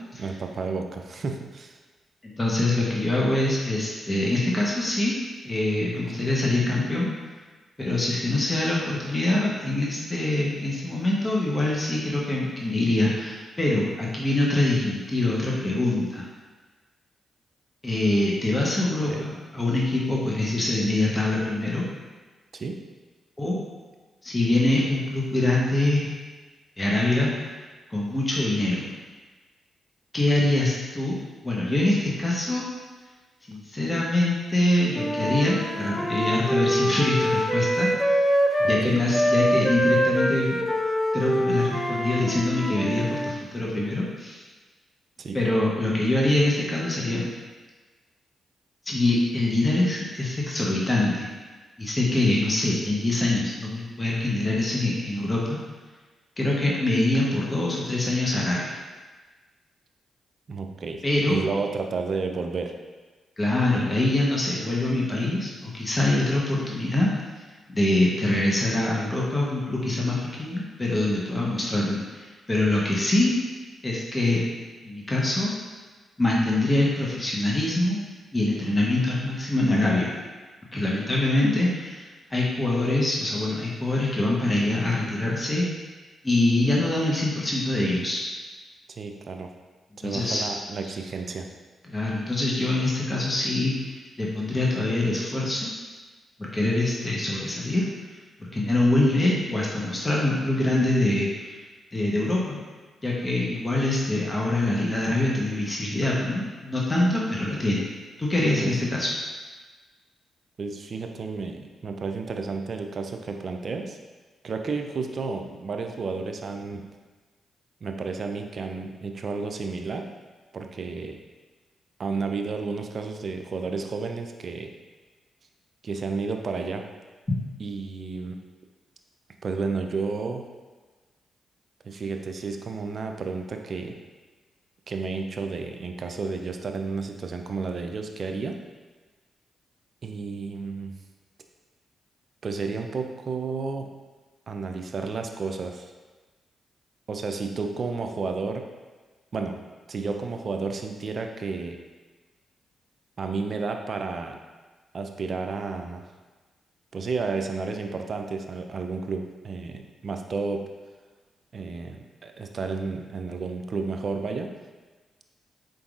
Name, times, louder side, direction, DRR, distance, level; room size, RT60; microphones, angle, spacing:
voice 1, 0.2-1.8 19.1-19.3 22.5-22.8 38.6-39.0 45.2-45.4 60.5-62.7 88.9-89.5 90.0-91.5 108.4-108.7 110.6-114.0 114.4-116.8 117.8-120.1 120.5-121.2 122.0-124.7 125.8-126.8 127.6-128.4 129.4-130.5 131.8-133.9 134.9-138.6 140.0-140.9 142.4-143.9 144.5-145.9 147.1-148.6 149.3-149.6 149.9-151.8 153.2-154.4 154.9-156.1 156.9-160.6 161.5-164.5, right 4 dB, 55° right, 4 dB, 0.4 m, -31 dB
voice 2, 2.2-5.1 5.4-7.1 7.8-16.3 17.8-21.9 23.4-23.6 24.2-26.1 26.8-27.3 27.9-28.9 30.1-31.2 31.4-32.6 33.5-38.2 38.7-40.7 41.1-44.4 45.3-47.3 48.9-51.3 51.8-55.6 56.4-58.7 61.0-61.4 63.4-67.1 67.7-73.3 73.8-74.4 74.8-75.5 76.2-78.0 78.3-80.1 80.7-82.0 82.3-85.7 86.2-88.3 90.0-90.4 91.9-95.7 96.4-97.8 98.4-101.6 101.9-102.6 103.0-107.9 108.2-109.1, left 2 dB, 25° left, -4 dB, 0.9 m, -24 dB
Wind instrument woodwind instrument, 34.9-38.8 39.1-43.4, equal, ahead, 0.5 m, -24 dB
4.4 x 3.8 x 2.4 m, 1.3 s
supercardioid pair, 50°, 0 cm